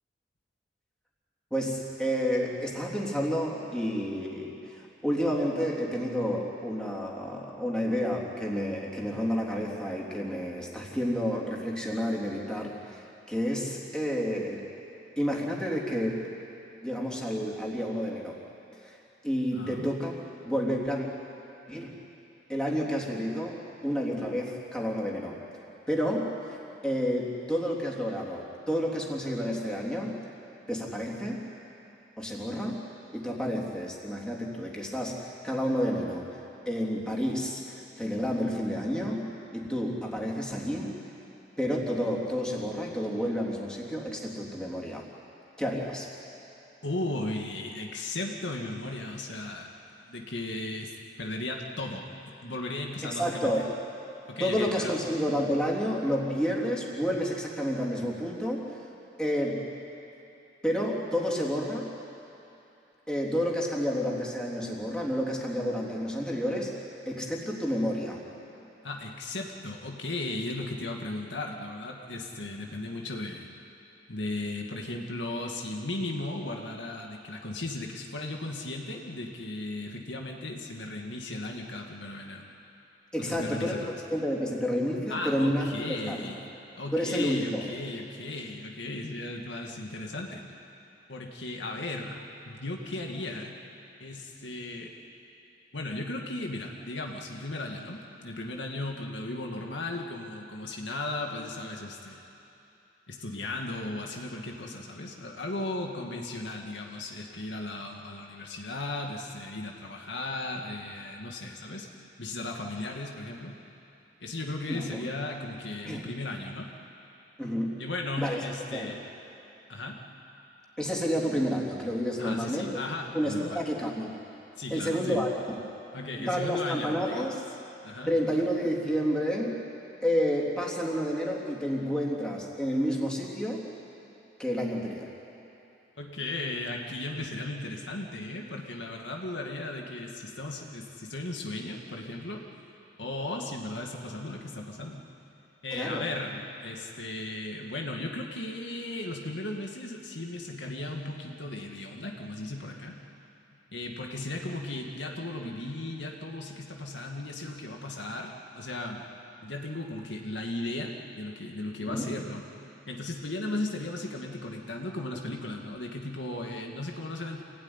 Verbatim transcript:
Pues eh, estaba pensando y últimamente he tenido una, una idea que me, que me ronda la cabeza y que me está haciendo reflexionar y meditar, que es, eh, imagínate de que llegamos al, al día uno de enero y te toca volver a vivir el año que has vivido una y otra vez cada uno de enero. Pero eh, todo lo que has logrado, todo lo que has conseguido en este año, desaparece o se borra y tú apareces, imagínate tú, de que estás cada uno de enero en París celebrando el fin de año y tú apareces allí, pero todo, todo se borra y todo vuelve al mismo sitio excepto tu memoria. ¿Qué harías? Uy, excepto mi memoria, o sea, de que perdería todo. Volvería a empezar básicamente. Exacto. Ok, Todo lo que ok, has pero conseguido durante el año lo pierdes, vuelves exactamente al mismo punto, eh, pero todo se borra, eh, todo lo que has cambiado durante ese año se borra, no lo que has cambiado durante años anteriores, excepto tu memoria. Ah, excepto, ok, es lo que te iba a preguntar, la verdad, este, depende mucho de, de, por ejemplo, si mínimo guardara de que la conciencia, de que si fuera yo consciente de que efectivamente se me reinicia el año cada primero de enero. Entonces Exacto, tú eres perdería. consciente de que se te reinicia, pero Ah, ok, nadie lo sabe. Tú ok, eres el único. ok, ok, ok, eso ya es más interesante. Porque, a ver, ¿yo qué haría? Este, bueno, yo creo que, mira, digamos, el primer año, ¿no? El primer año, pues me lo vivo normal, como, como si nada, pues, sabes, este, estudiando o haciendo cualquier cosa, ¿sabes? Algo convencional, digamos, es que ir a la, a la universidad, este, ir a trabajar, eh, no sé, ¿sabes? Visitar a familiares, por ejemplo. Eso yo creo que sería como que el primer año, ¿no? Y Ujú. bueno, Vale, este... Ajá. ese sería tu primer año, que lo vives Ah, sí, sí, normalmente, ajá, una tal espera que cual. cambia. Sí, El claro, segundo sí. año, Ok, el caen segundo las año. campanadas, treinta y Ajá. uno de diciembre, eh, pasa el uno de enero y te encuentras en el mismo sitio que el año anterior. Ok, aquí ya empezaría lo interesante, ¿eh? Porque la verdad dudaría de que si estamos, si estoy en un sueño, por ejemplo, o si en verdad está pasando lo que está pasando. Eh, a Claro. ver, este, bueno, yo creo que los primeros meses sí me sacaría un poquito de, de onda, como se dice por acá. Eh, porque sería como que ya todo lo viví, ya todo sé qué está pasando, ya sé lo que va a pasar. O sea, ya tengo como que la idea de lo que, de lo que va a ser, ¿no? Entonces, pues ya nada más estaría básicamente conectando como en las películas, ¿no? De qué tipo, eh, no sé cómo no serán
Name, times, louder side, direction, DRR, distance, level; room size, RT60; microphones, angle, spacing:
voice 1, 1.5-14.6 15.2-16.2 16.8-18.4 18.8-19.0 19.2-20.1 20.4-21.1 21.7-22.0 22.5-25.4 25.9-26.6 26.8-30.2 30.7-31.5 32.2-32.8 33.1-41.0 41.6-45.1 45.6-46.1 53.1-53.7 54.4-58.8 59.2-59.7 60.6-61.9 63.1-68.2 83.1-83.7 84.1-86.3 86.9-87.6 114.7-115.0 115.8-116.1 117.4-117.8 118.2-118.4 118.7-118.9 120.8-122.8 123.1-124.1 124.7-125.6 126.2-127.4 128.1-129.6 130.0-133.6 134.4-135.1 145.7-146.1 161.8-162.1, equal, 5° left, -3 dB, 3.4 m, -30 dB
voice 2, 19.5-19.9 46.8-49.7 50.0-53.5 54.3-55.0 68.8-73.5 74.1-82.4 83.2-83.9 85.1-86.4 86.8-90.4 91.1-93.6 94.0-94.9 95.7-102.2 103.1-111.9 112.2-113.6 114.2-116.7 117.8-119.0 119.7-120.0 122.2-123.6 124.6-125.3 125.9-127.4 127.8-128.1 136.0-142.4 143.0-145.0 145.6-153.0 153.7-159.1 159.4-162.4 162.9-167.4, left 2 dB, 75° left, 1 dB, 2.1 m, -36 dB
26.0 x 18.0 x 9.9 m, 2.9 s
head